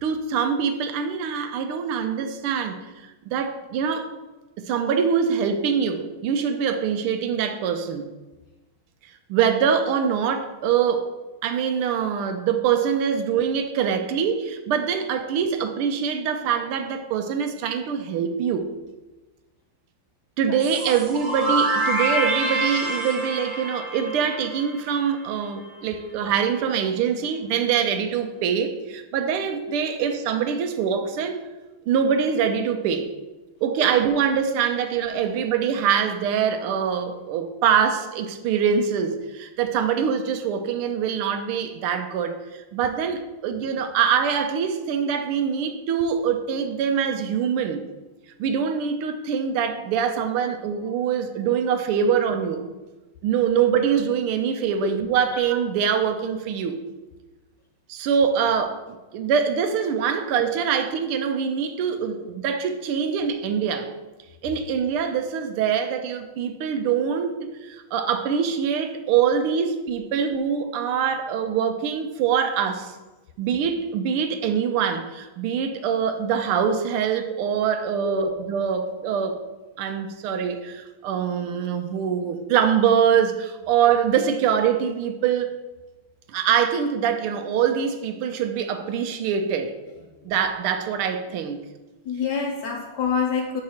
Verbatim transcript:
to some people. I mean, I, I don't understand that, you know, somebody who is helping you, you should be appreciating that person, whether or not uh, I mean uh, the person is doing it correctly, but then at least appreciate the fact that that person is trying to help you. Today everybody today everybody will be like, you know, if they are taking from uh, like uh, hiring from agency, then they are ready to pay. But then if they if somebody just walks in, nobody is ready to pay. Okay, I do understand that, you know, everybody has their uh, uh, past experiences, that somebody who is just walking in will not be that good. But then, uh, you know, i I at least think that we need to uh, take them as human. We don't need to think that they are someone who is doing a favor on you. No, nobody is doing any favor. You are paying, they are working for you. So uh, th- this is one culture, I think, you know, we need to, that should change in India. In India, this is there, that you people don't uh, appreciate all these people who are uh, working for us, be it be it anyone, be it uh, the house help or uh, the uh, I'm sorry, um, who plumbers or the security people. I think that, you know, all these people should be appreciated. That that's what I think. Yes, of course, I could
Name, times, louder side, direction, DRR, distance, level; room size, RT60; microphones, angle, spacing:
voice 1, 0.0-4.1 4.6-8.1 9.3-11.1 11.4-18.7 20.4-31.4 31.9-33.1 33.6-47.8 48.4-52.6 53.2-56.8 57.9-63.9 64.4-72.9 73.4-79.4 79.8-85.5 86.3-89.7 90.2-91.6, right 7 dB, 85° right, 7 dB, 1.6 m, -24 dB
sound 1, 20.6-25.3, right 2 dB, 55° right, 0.5 m, -26 dB
voice 2, 78.0-78.3 92.1-93.6, left 6 dB, 70° left, 3 dB, 1.0 m, -27 dB
5.8 x 4.2 x 6.3 m, 1.1 s
omnidirectional pair, 2.4 m